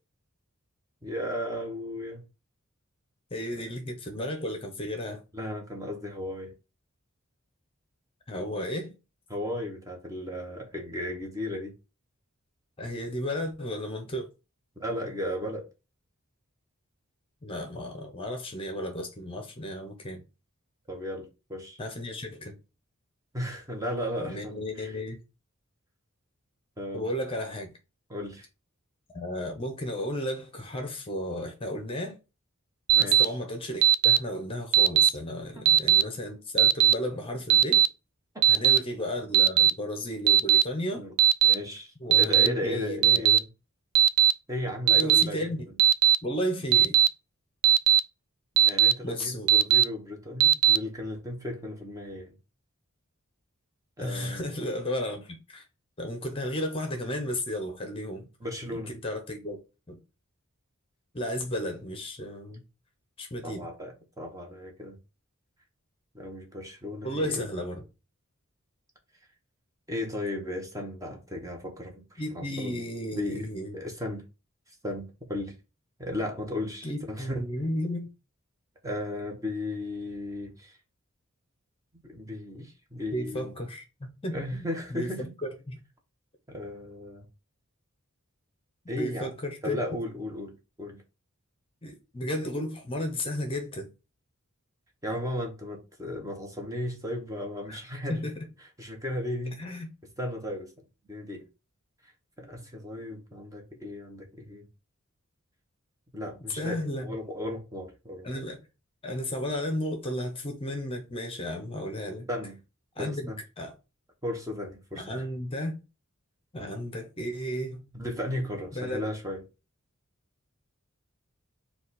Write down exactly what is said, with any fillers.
يا ابويا. هي دي اللي جت في دماغك ولا كان في غيرها؟ لا انا كان قصدي هواي. هو ايه؟ هواي بتاعت ال- الج- الجزيرة دي. هي دي بلد ولا منطقة؟ لا لا جا بلد. لا، ما ما اعرفش ان هي بلد اصلا، ما اعرفش ان هي مكان. طب يلا خش. عارف ان هي شركة. لا لا لا. ماشي. آه، بقول لك على حاجة. قول لي. آه، ممكن اقول لك حرف آه، احنا قلناه. بس طبعا ما ماشي. تقولش الإجابة اللي احنا قلناها خالص. انا يعني مثلا انت سألت بلد بحرف الب، هنلغي بقى ال- البرازيل وبريطانيا ماشي. ايه ده ايه ده ايه ده وهنلغي. ايه ده؟ ايه يا عم ايوه، كل في اللعب تاني. ده؟ والله في. يعني انت بس. لغيت برازيل وبريطانيا دول اللي كانوا الاتنين في كانوا في المية. آه. لا طبعا على فكرة. لا، ممكن كنت هلغي لك واحدة كمان بس يلا خليهم. برشلونة. يمكن تعرف تجاوب. لا، عايز بلد مش مش مدينة. طبعا طبعا هي كده. لو مش برشلونة في والله ايه؟ سهلة برضه. ايه طيب استنى، لا افكر افكر افكر كيتي. افكر. بي استنى. استنى قول لي. لا ما تقولش استنى. كيتي. آه بي بي بي بيفكر. بيفكر. آه ايه يا عم، بيفكر طب لا تاني. قول قول قول قول. بجد غلب حمارك دي سهلة جدا. يا ماما ما انت ما ت- ما تعصبنيش طيب، ما ما- مش عارف. مش فاكرها ليه دي. استنى طيب استنى دي دي في آسيا. طيب عندك ايه عندك ايه؟ لا مش لاقي، سهلة. غلط غلط حماري غلط حماري. أنا أنا صعبان على النقطة اللي هتفوت منك. ماشي يا عم، هقولها لك. استنى. طب استنى. عندك فرصة تانية فرصة تانية. عندك عندك إيه؟ دي في أنهي قارة؟ بلد. سهلها شوية.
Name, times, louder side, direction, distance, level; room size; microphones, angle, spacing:
voice 1, 1.0-2.2 3.6-3.7 5.3-6.5 9.3-11.7 14.8-15.7 20.9-21.8 23.3-25.0 26.8-27.1 28.1-28.5 32.9-33.4 35.6-35.9 38.6-38.7 41.0-41.1 41.4-43.5 44.5-45.7 48.6-52.4 54.0-54.6 58.4-58.9 63.4-65.0 66.1-67.5 69.9-72.0 72.3-72.8 73.1-74.3 74.7-75.6 76.0-77.5 78.8-80.8 82.0-83.5 84.3-85.3 86.5-87.3 88.9-89.3 89.6-91.0 95.0-98.2 98.8-99.8 100.2-100.7 101.1-101.5 102.0-102.1 102.4-104.7 106.1-108.4 112.3-112.6 113.0-113.4 114.2-115.2 117.9-119.4, left 1 dB, 15° right, 0.9 m, -35 dB
voice 2, 3.3-5.2 8.3-8.9 12.8-14.3 17.4-20.2 21.8-22.6 24.2-25.2 26.9-27.7 29.1-32.2 33.0-37.8 38.5-41.0 42.0-43.3 44.9-45.6 46.2-47.0 49.0-49.5 54.0-55.6 56.0-58.3 58.7-59.6 59.9-60.0 61.1-62.6 63.2-63.7 67.0-67.8 72.2-73.8 76.8-78.1 83.1-84.6 84.9-85.8 89.0-89.8 91.8-93.9 97.7-97.8 98.1-98.3 99.6-99.9 106.6-107.2 108.2-108.6 109.0-112.3 113.0-113.7 115.0-115.8 116.5-117.9 118.7-119.0, left 1 dB, 25° left, 0.8 m, -33 dB
Alarm, 32.9-33.3 33.8-34.2 34.7-35.1 35.7-36.0 36.6-36.9 37.5-37.9 38.4-38.8 39.3-39.7 40.3-40.6 41.2-41.5 42.1-42.5 43.0-43.4 44.0-44.3 44.9-45.2 45.8-46.2 46.7-47.1 47.6-48.0 48.6-48.9 49.5-49.8 50.4-50.8, right 10 dB, 75° right, 0.3 m, -18 dB
4.7 x 2.4 x 4.0 m
head